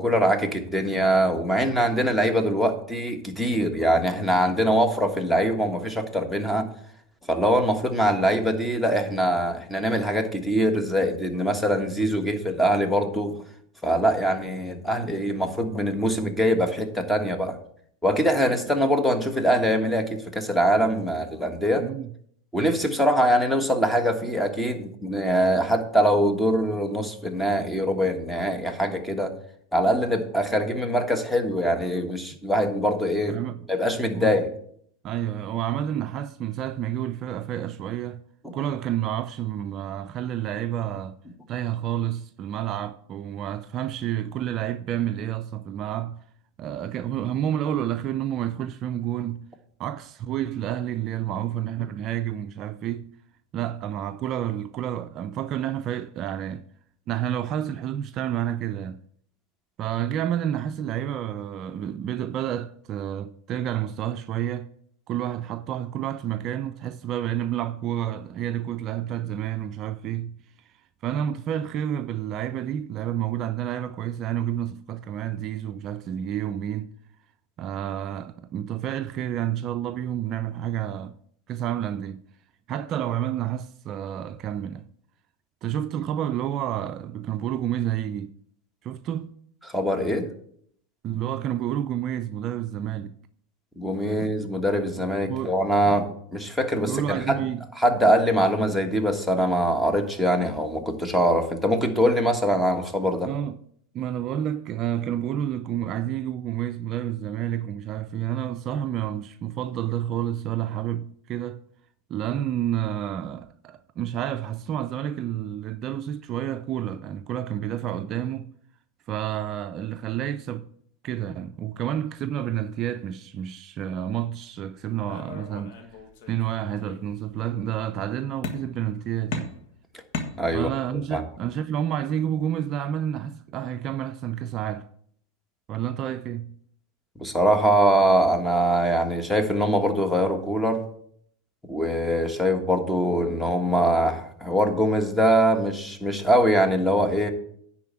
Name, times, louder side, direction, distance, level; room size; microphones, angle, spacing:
voice 1, 0.0-6.7 7.3-13.3 13.8-17.6 18.0-21.8 22.5-29.4 29.7-33.4 33.7-34.5 89.7-90.3 93.8-97.5 97.8-103.3 130.4-130.7 131.1-131.2 137.2-140.8 141.7-147.3, equal, 5° left, 1.4 m, -23 dB
voice 2, 21.7-22.1 33.3-33.7 34.1-34.4 35.0-38.2 38.5-41.2 41.5-46.2 46.6-49.5 49.8-53.1 53.5-56.6 57.1-59.0 59.8-64.7 65.1-70.4 71.0-76.9 77.6-81.2 81.5-82.2 82.7-84.8 85.6-88.3 88.8-89.3 91.0-93.2 94.1-94.5 95.3-95.6 95.9-96.1 96.8-97.6 103.2-103.6 103.9-111.6 112.1-118.5 119.1-120.7 121.0-125.9 126.3-129.5 130.5-134.9 135.7-136.6, right 11 dB, 45° right, 0.4 m, -29 dB
sound 1, 125.1-126.4 126.8-127.5 128.4-128.9 129.3-130.9, left 4 dB, 65° left, 1.6 m, -36 dB
10.0 x 4.2 x 7.5 m
hypercardioid pair, 100°, 0 cm